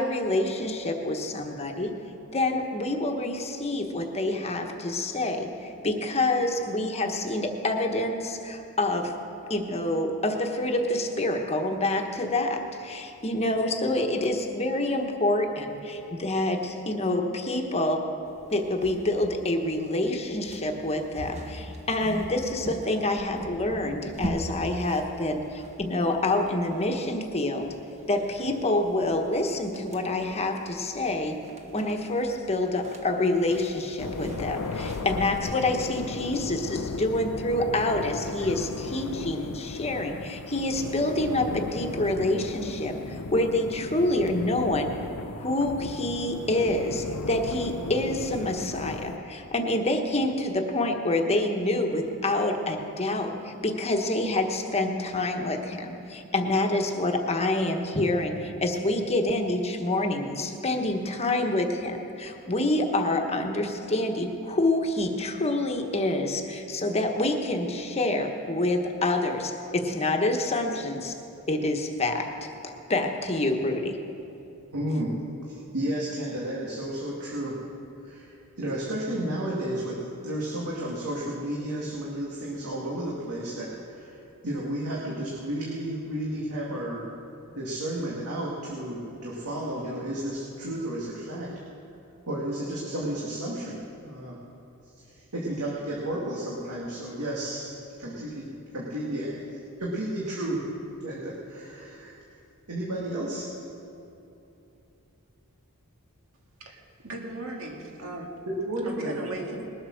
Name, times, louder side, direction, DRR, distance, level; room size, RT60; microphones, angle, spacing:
voice 1, 0.0-1.9 2.3-9.2 9.5-18.1 18.5-27.7 28.1-31.4 31.7-44.9 45.3-71.1 71.5-72.3 72.9-74.0, left 2 dB, 30° left, 3 dB, 1.2 m, -27 dB
sound 1, 18.2-35.4, equal, 30° right, 1.1 m, -42 dB
sound 2, 34.0-49.2, left 3 dB, 75° left, 0.6 m, -36 dB
voice 2, 74.7-75.1 75.4-77.6 78.0-84.1 84.4-87.0 87.5-91.5 92.3-94.4 95.1-97.7 98.0-98.5 98.7-99.4 99.8-100.6 101.0-102.2 102.7-103.5 108.5-109.6, right 1 dB, 90° right, -5 dB, 2.1 m, -32 dB
voice 3, 106.6-108.4 108.8-109.6, right 2 dB, 65° right, 1 dB, 2.1 m, -38 dB
20.5 x 7.9 x 6.4 m, 2.9 s
head